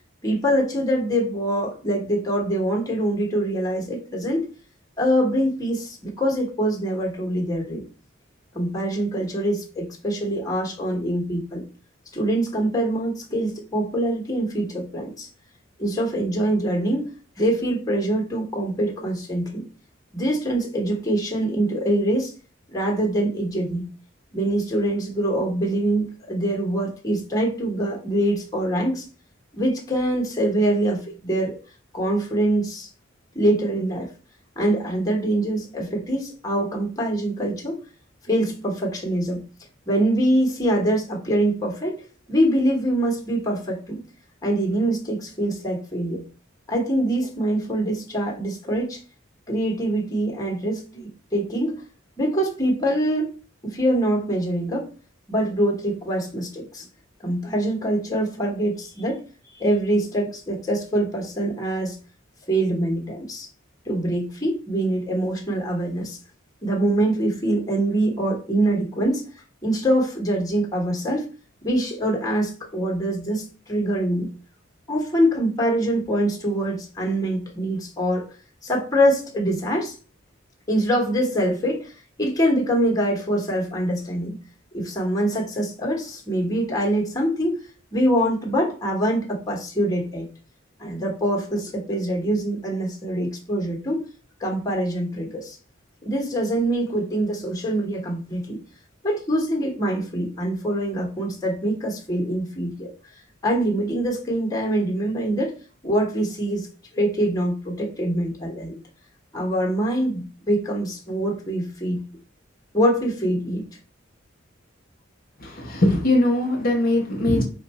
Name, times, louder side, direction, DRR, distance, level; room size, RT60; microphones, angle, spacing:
voice 1, 0.2-4.5 5.0-7.8 8.5-11.6 12.1-15.3 15.8-17.1 17.4-19.6 20.1-22.3 22.7-23.9 24.3-29.0 29.5-31.6 31.9-32.9 33.3-34.1 34.6-37.8 38.3-39.4 39.9-42.0 42.3-44.0 44.4-46.2 46.7-49.0 49.5-51.8 52.2-53.3 53.6-54.9 55.3-56.8 57.2-59.2 59.5-62.0 62.5-63.5 63.8-66.2 66.6-69.3 69.6-71.3 71.6-74.3 74.9-78.2 78.6-79.9 80.7-84.4 84.7-87.6 87.9-90.3 90.8-94.0 94.4-95.6 96.0-98.6 99.0-105.6 105.8-106.7 106.9-108.8 109.3-112.0 112.7-113.7, right 1 dB, 20° left, -1 dB, 1.1 m, -24 dB
voice 2, 115.4-117.4, left 1 dB, 45° left, 1 dB, 0.9 m, -21 dB
4.5 x 2.6 x 4.2 m, 0.37 s
head